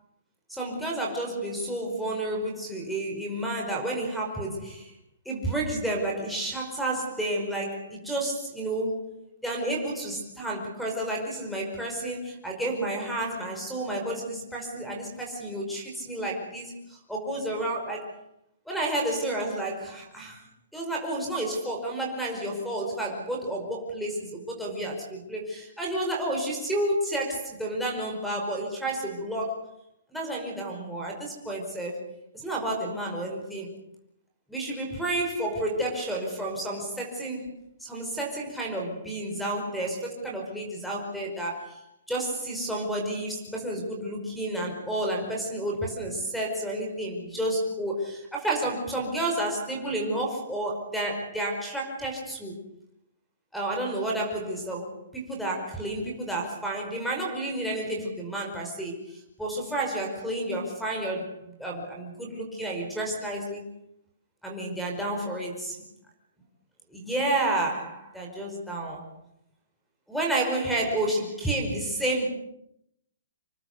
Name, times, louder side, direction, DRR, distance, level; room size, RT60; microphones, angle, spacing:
voice 1, 0.5-4.9 5.3-9.1 9.4-18.2 18.7-20.4 20.7-29.7 30.1-32.0 32.3-33.7 34.5-37.5 37.8-41.8 42.1-52.6 53.5-63.6 64.4-65.7 66.9-69.1 70.1-72.3, right 1 dB, ahead, 1 dB, 5.2 m, -31 dB
27.0 x 23.0 x 6.9 m, 0.74 s
hypercardioid pair, 170°, 0 cm